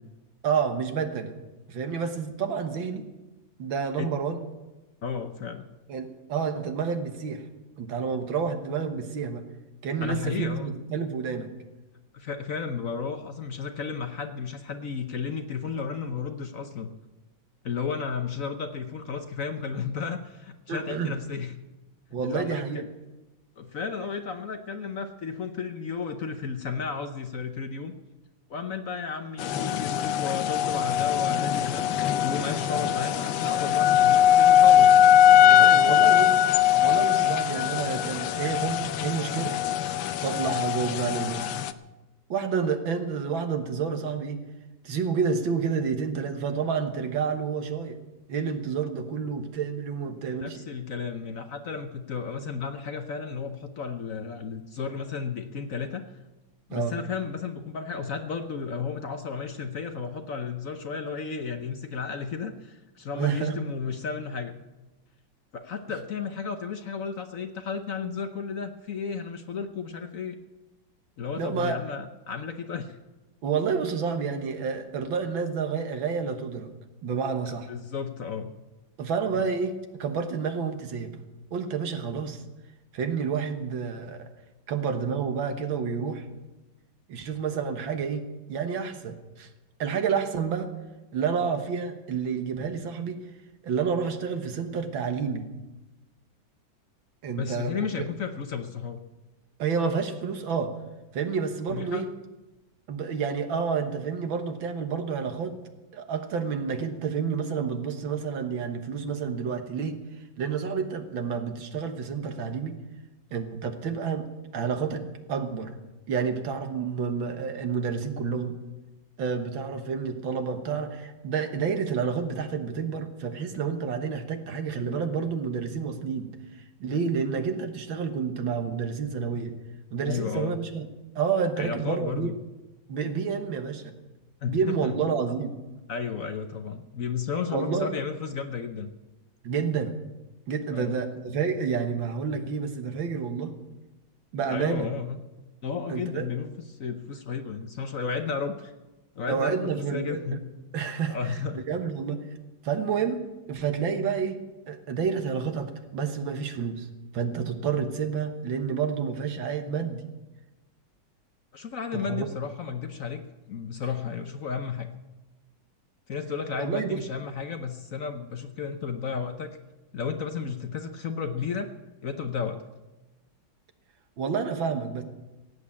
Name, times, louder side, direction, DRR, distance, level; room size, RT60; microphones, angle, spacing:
voice 1, 0.4-1.3 1.7-3.1 3.6-4.5 5.9-7.5 7.8-9.4 9.8-11.5 20.7-21.2 22.1-22.8 35.7-36.3 36.8-39.6 40.2-41.6 42.3-44.4 44.8-48.0 48.3-50.7 56.7-57.0 63.1-63.6 71.4-71.8 73.4-76.7 77.0-77.7 79.0-81.1 81.5-82.4 82.9-84.3 84.7-86.3 87.1-88.2 88.5-89.5 89.8-90.7 91.1-93.2 93.6-95.5 97.2-97.7 99.6-100.8 101.1-102.1 102.9-105.5 105.9-110.0 110.4-112.8 113.3-115.7 116.1-118.6 119.2-126.3 126.8-129.6 129.9-130.9 131.2-132.3 132.9-133.9 134.5-135.6 137.5-137.9 139.4-140.0 140.5-143.6 144.3-144.9 145.9-146.3 149.3-150.4 150.7-152.3 152.6-153.2 153.5-154.4 154.7-156.9 157.1-160.0 161.9-162.3 166.5-167.0 174.2-175.0, right 6 dB, 80° right, 7 dB, 2.1 m, -29 dB
voice 2, 5.0-5.6 10.0-10.7 12.1-16.9 17.6-21.5 22.2-22.8 23.6-27.9 28.5-36.1 50.3-56.1 56.7-64.5 65.5-70.4 71.2-73.0 77.7-78.5 79.3-79.4 97.3-99.0 101.7-102.1 130.0-130.6 131.6-132.3 134.4-134.9 135.9-138.9 140.7-140.9 144.4-145.2 145.6-148.7 149.1-150.4 151.1-151.6 161.5-163.2 163.5-164.9 166.1-169.6 169.9-171.7 172.0-172.6, left 6 dB, 55° left, 7 dB, 1.0 m, -33 dB
sound 1, 29.4-41.7, left 10 dB, 80° left, 1.4 m, -21 dB
16.5 x 8.5 x 8.6 m, 1.1 s
omnidirectional pair, 2.1 m